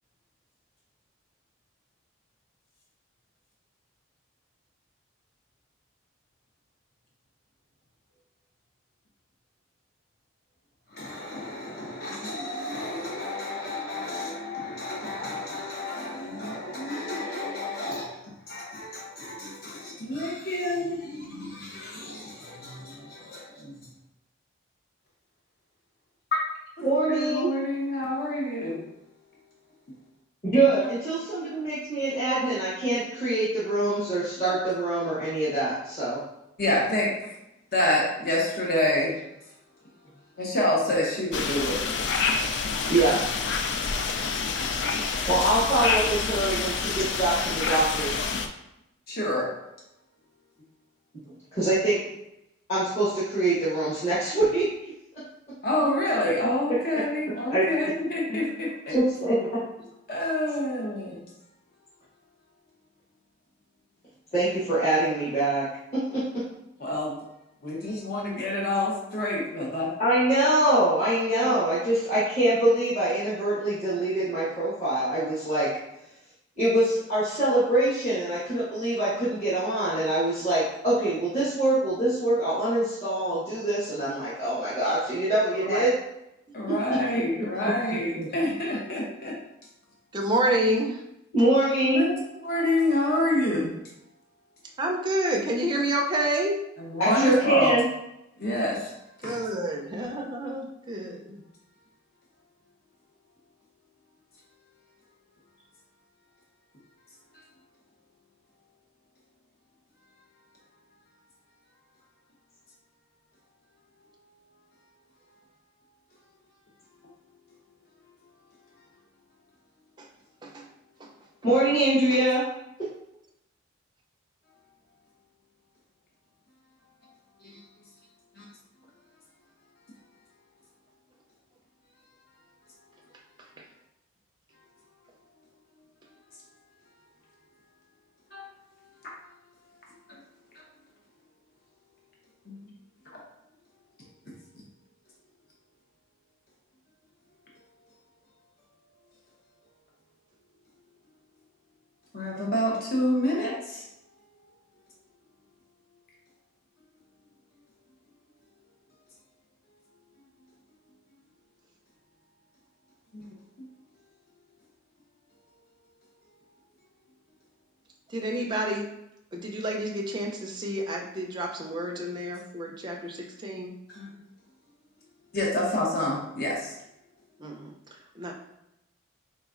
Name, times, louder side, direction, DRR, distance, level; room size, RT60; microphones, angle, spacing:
voice 1, 10.9-23.8 26.8-28.9 36.6-37.3 37.7-39.1 40.4-41.8 43.6-43.9 44.9-45.1 49.1-49.5 55.6-58.9 60.1-61.2 66.8-67.1 67.6-69.9 85.5-85.8 86.5-89.3 91.9-92.1 92.4-93.7 96.8-97.7 98.4-98.9 99.2-99.4 127.4-127.6 128.4-128.5 138.3-138.4 142.5-142.6 143.1-143.2 152.1-153.8 163.1-163.7 172.6-172.7 173.9-174.1 175.3-176.7, left 1 dB, 50° left, -3 dB, 0.8 m, -28 dB
voice 2, 26.8-27.5 30.4-36.2 42.9-43.2 45.3-48.3 51.5-52.0 52.7-54.6 57.5-57.6 58.3-58.5 58.9-59.6 64.3-65.6 65.9-66.2 70.0-75.7 76.6-85.9 86.7-86.8 87.4-87.7 88.1-88.3 91.3-92.1 97.0-97.8 121.4-122.5 122.8-122.9, right 1 dB, 35° left, -12 dB, 1.3 m, -24 dB
sound 1, 41.3-48.5, left 5 dB, 70° left, 0.4 m, -27 dB
voice 3, 90.1-91.0 94.8-96.6 99.2-101.4 120.5-120.6 168.1-168.9 169.3-173.7 177.4-177.7 178.2-178.3, right 1 dB, 25° right, 0 dB, 0.5 m, -28 dB
4.1 x 4.0 x 2.4 m, 0.86 s
head